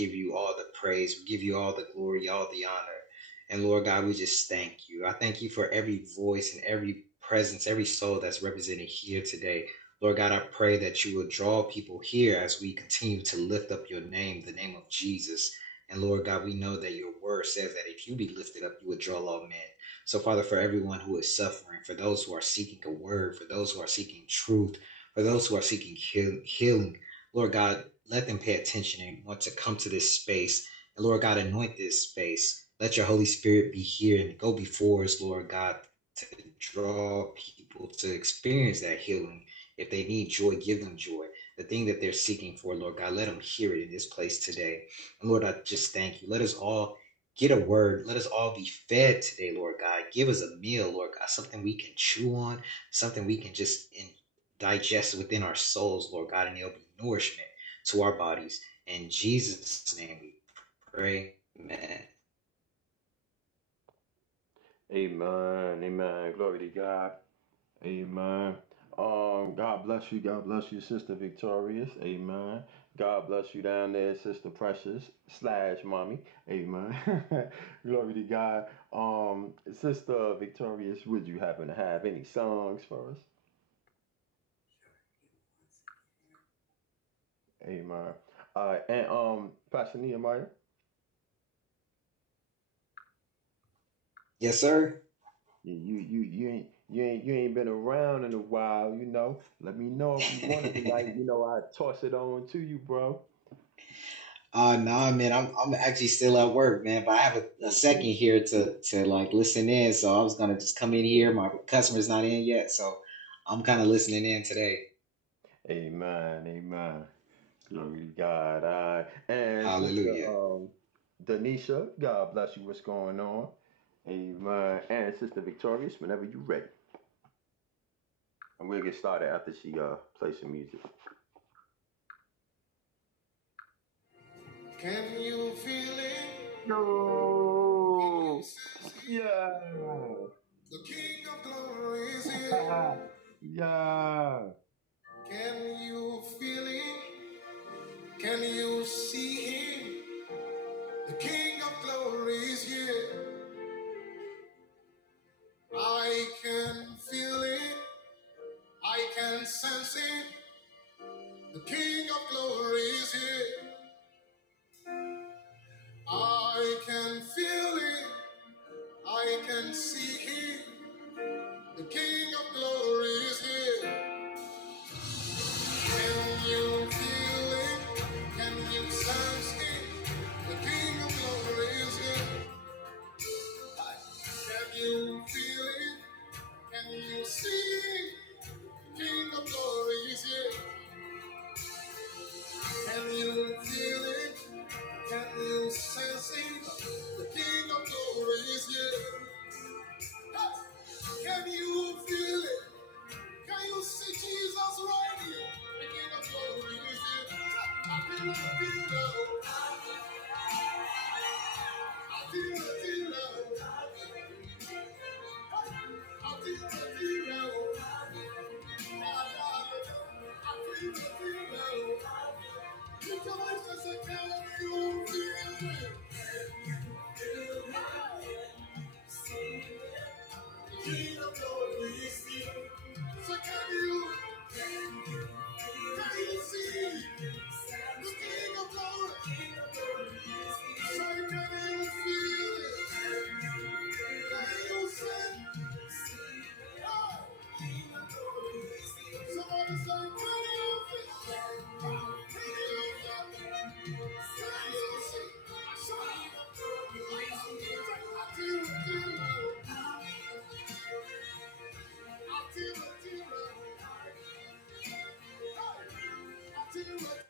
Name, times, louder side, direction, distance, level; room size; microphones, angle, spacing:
voice 1, 0.0-7.0 7.2-27.8 28.1-32.5 32.8-35.7 36.2-36.3 36.6-46.9 47.4-54.1 54.6-56.7 57.0-60.3 60.9-61.3 61.6-62.0 94.4-94.9 100.2-100.9 103.8-114.8 119.6-120.3, right 3 dB, 25° right, 3.0 m, -29 dB
voice 2, 64.9-67.1 67.8-83.2 87.6-90.5 95.6-103.2 107.6-108.1 110.9-111.6 115.6-117.1 117.7-120.7 121.3-123.5 124.1-126.7 128.6-131.1 136.7-138.4 138.7-140.3 142.2-143.0 143.4-144.5, right 11 dB, 65° right, 0.9 m, -32 dB
voice 3, 134.1-139.2 139.7-140.4 140.6-143.1 145.0-154.7 155.7-164.1 164.7-267.2, left 4 dB, 35° left, 4.1 m, -37 dB
15.5 x 9.3 x 2.7 m
cardioid pair, 90°, 30 cm